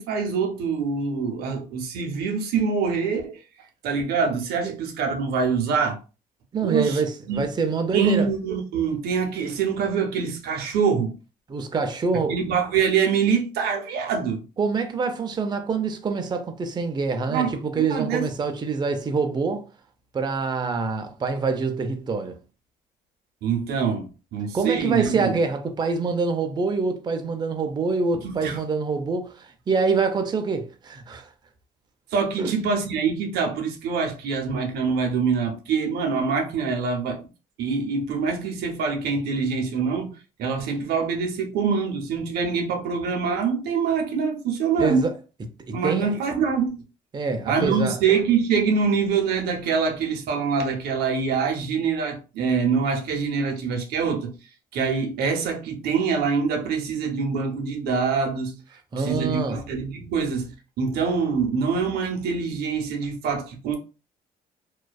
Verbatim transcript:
faz outro, o, a- o se vivo, se morrer, tá ligado? Você acha que os caras não vai usar? Não, e aí vai, Oxi, vai ser mó doideira. tem, tem aquele, você nunca viu aqueles cachorro? Os Aquele cachorros, bagulho ali é militar, viado. como é que vai funcionar quando isso começar a acontecer em guerra, né? Uma, Tipo, que eles uma vão dessas, começar a utilizar esse robô para para invadir o território. então, não Como é que sei, vai né? ser a guerra? Com o país mandando robô e o outro país mandando robô e o outro país mandando robô. E aí vai acontecer o quê? Só que, tipo assim, aí que tá, por isso que eu acho que as máquinas não vai dominar. Porque, mano, a máquina, ela vai. E, e por mais que você fale que é inteligência ou não, ela sempre vai obedecer comando. Se não tiver ninguém para programar, não tem máquina funcionando. Exa e, e A máquina não tem. faz nada. É, A não apesar. ser que chegue no nível, né, daquela que eles falam lá, daquela I A generativa, não acho que é generativa, acho que é outra, que aí essa que tem, ela ainda precisa de um banco de dados, precisa de uma Ah, série de coisas. Então, não é uma inteligência de fato que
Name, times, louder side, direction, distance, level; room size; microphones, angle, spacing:
voice 1, 0.0-3.4 3.8-6.0 6.6-7.0 7.3-7.5 7.9-11.1 12.3-14.4 17.3-18.3 23.4-25.4 28.2-28.6 32.1-37.3 37.6-45.1 45.7-46.8 47.5-54.3 54.7-58.5 59.0-60.5 60.8-63.8, right 5 dB, 80° right, 0.6 m, -25 dB
voice 2, 6.5-8.3 11.5-12.4 14.6-19.6 20.1-22.3 24.5-31.3 32.4-32.5 44.8-45.1 45.7-46.1 47.1-48.0 58.9-59.6, right 4 dB, 25° right, 0.4 m, -25 dB
2.5 x 2.2 x 2.2 m
cardioid pair, 85°, 16 cm